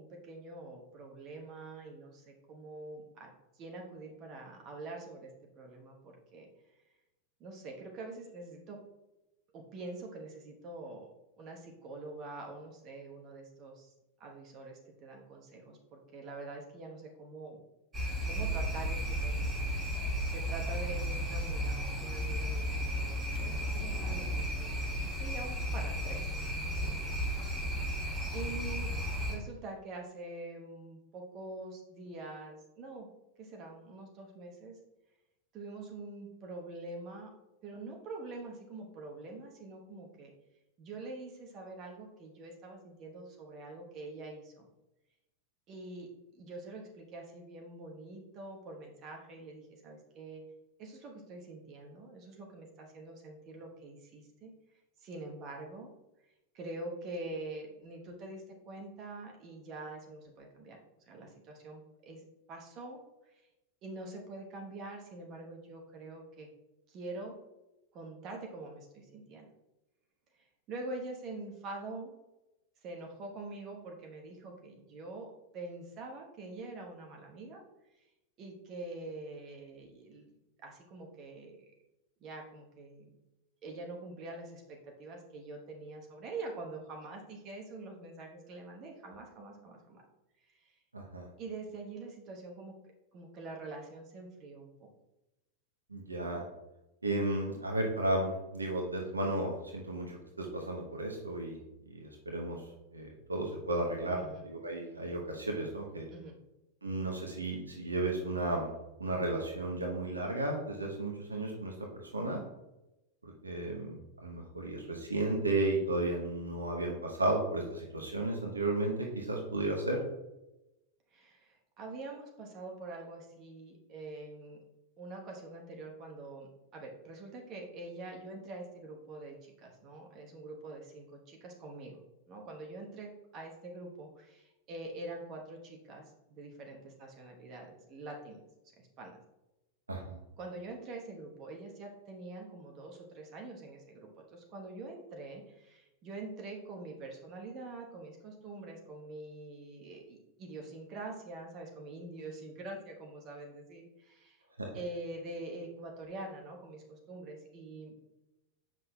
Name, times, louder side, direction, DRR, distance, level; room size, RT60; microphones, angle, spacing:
voice 1, 0.0-3.3 3.5-6.5 7.4-8.8 9.5-11.1 11.4-13.9 14.2-17.6 18.2-26.3 26.6-27.1 27.8-28.0 28.3-28.9 29.2-33.1 33.4-34.8 35.5-37.3 37.6-40.3 40.8-44.7 45.7-46.1 46.3-50.4 50.8-54.5 55.0-55.9 56.5-60.8 61.1-63.0 63.8-66.5 66.9-67.3 67.9-69.5 70.7-72.1 72.8-77.6 78.4-80.3 80.6-81.6 82.2-83.1 83.6-90.0 90.6-90.7 91.4-92.7 93.1-94.9 104.1-104.5 106.1-106.4 121.1-124.6 125.0-132.0 132.3-138.4 138.8-139.2 140.4-154.4 154.7-157.9, right 2 dB, 35° right, 1 dB, 1.1 m, -45 dB
sound 1, 17.9-29.3, equal, 20° right, 1.8 m, -34 dB
voice 2, 90.9-91.3 95.9-96.4 97.0-101.6 101.9-102.6 102.9-104.2 104.4-106.1 106.8-108.7 109.0-112.4 113.2-120.0 139.9-140.2 154.6-154.7, right 2 dB, 80° right, 1 dB, 0.9 m, -34 dB
7.6 x 5.6 x 2.3 m, 0.96 s
figure-of-eight pair, 90°, 0 cm